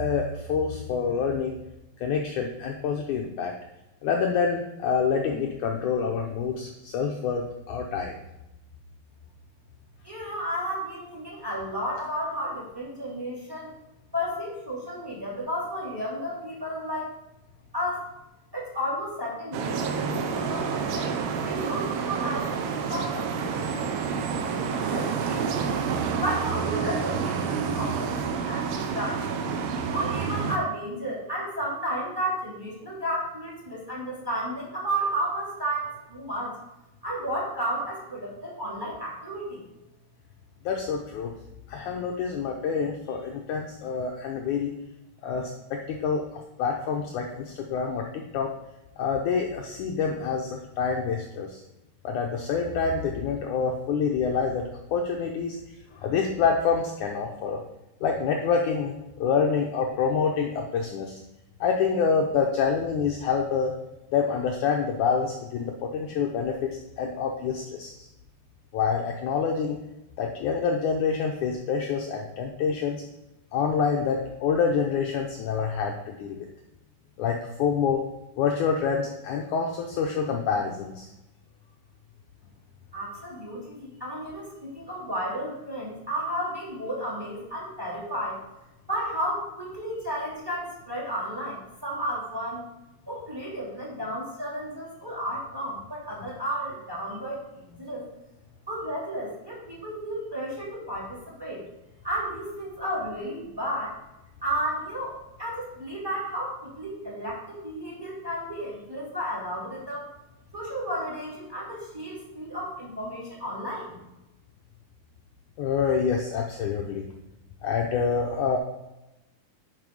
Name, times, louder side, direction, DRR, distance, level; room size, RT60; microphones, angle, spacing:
voice 1, 0.0-1.6 2.0-3.5 4.0-8.1 40.7-41.3 41.7-44.7 45.2-48.5 49.0-51.6 52.0-55.6 55.9-57.6 58.0-61.2 61.6-63.8 64.1-66.7 67.0-67.9 68.7-69.8 70.2-73.0 73.5-76.5 77.2-78.0 78.4-81.1 115.6-117.1 117.6-118.6, left 6 dB, 85° left, 1 dB, 1.7 m, -27 dB
voice 2, 10.0-13.7 14.1-17.1 17.7-18.1 18.5-25.6 26.1-29.4 29.9-36.5 37.0-39.6 82.9-88.4 88.9-92.6 93.1-98.1 98.7-101.6 102.0-103.9 104.4-110.1 110.5-113.9, equal, 10° right, -3 dB, 2.0 m, -33 dB
sound 1, 19.5-30.6, right 6 dB, 85° right, 3.0 m, -29 dB
9.5 x 6.2 x 5.3 m, 0.95 s
omnidirectional pair, 4.5 m